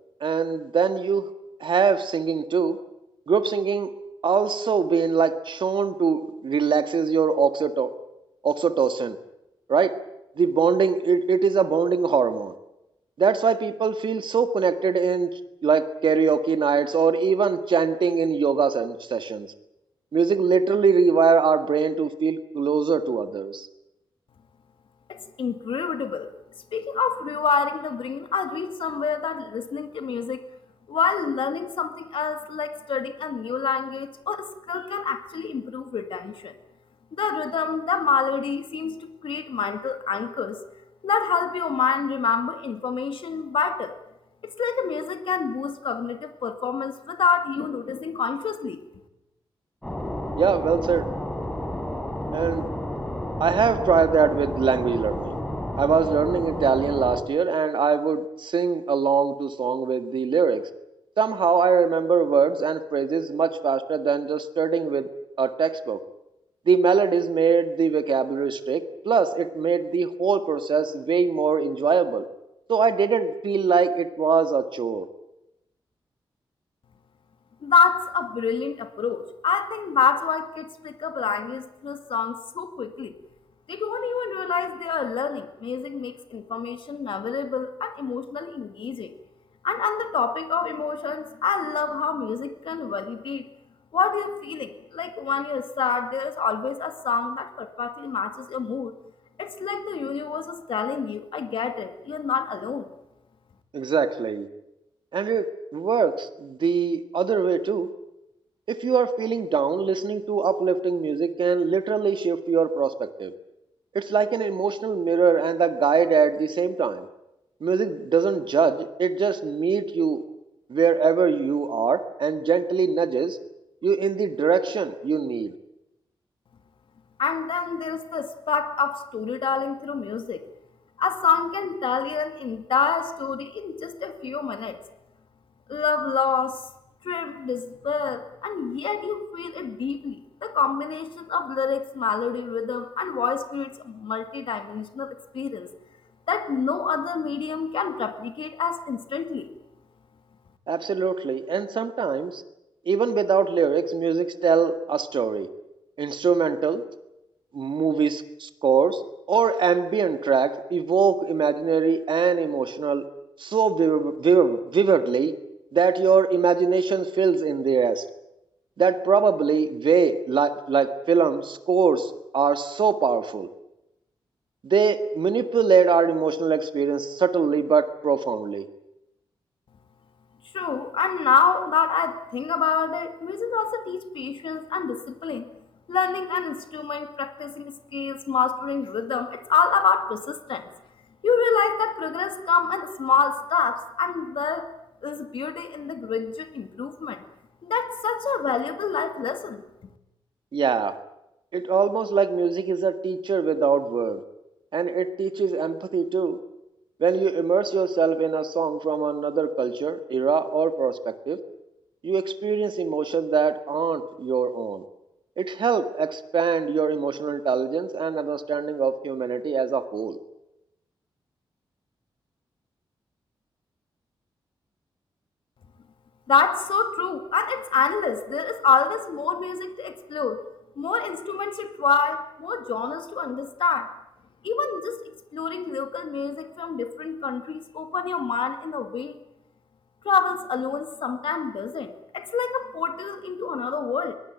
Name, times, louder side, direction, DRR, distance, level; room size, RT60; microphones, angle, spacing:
voice 1, 0.2-1.3 1.6-2.8 3.3-3.9 4.2-7.9 8.4-9.2 9.7-9.9 10.4-12.5 13.2-15.3 15.6-19.5 20.1-23.7 50.4-51.0 52.3-52.7 53.4-55.4 55.8-60.6 61.2-65.1 65.4-66.0 66.7-72.2 72.7-75.0 103.7-104.5 105.1-107.9 108.7-113.3 113.9-117.1 117.6-120.2 120.7-123.4 123.8-125.5 150.7-152.4 152.9-155.5 156.0-156.8 157.5-159.0 159.3-163.0 163.4-165.3 165.7-168.0 168.8-173.5 174.6-178.7 200.5-201.0 201.5-204.2 204.7-206.4 207.0-211.4 212.0-214.8 215.4-220.2, right 6 dB, 60° right, 9 dB, 1.7 m, -22 dB
voice 2, 25.1-26.3 26.7-30.4 30.9-36.6 37.2-40.6 41.0-44.0 44.4-48.8 77.6-83.1 83.7-89.1 89.6-93.5 93.9-98.9 99.4-102.9 127.2-130.4 131.0-134.8 135.7-136.6 137.0-145.7 146.3-149.5 180.5-185.5 185.9-190.7 191.2-194.7 195.0-197.2 197.6-199.6 226.3-230.4 230.8-233.9 234.4-239.2 240.0-244.1, left 6 dB, 70° left, 8 dB, 2.3 m, -26 dB
sound 1, 49.8-57.2, left 1 dB, 10° left, 4.4 m, -31 dB
23.5 x 19.5 x 9.3 m, 0.87 s
wide cardioid pair, 145°, 9 cm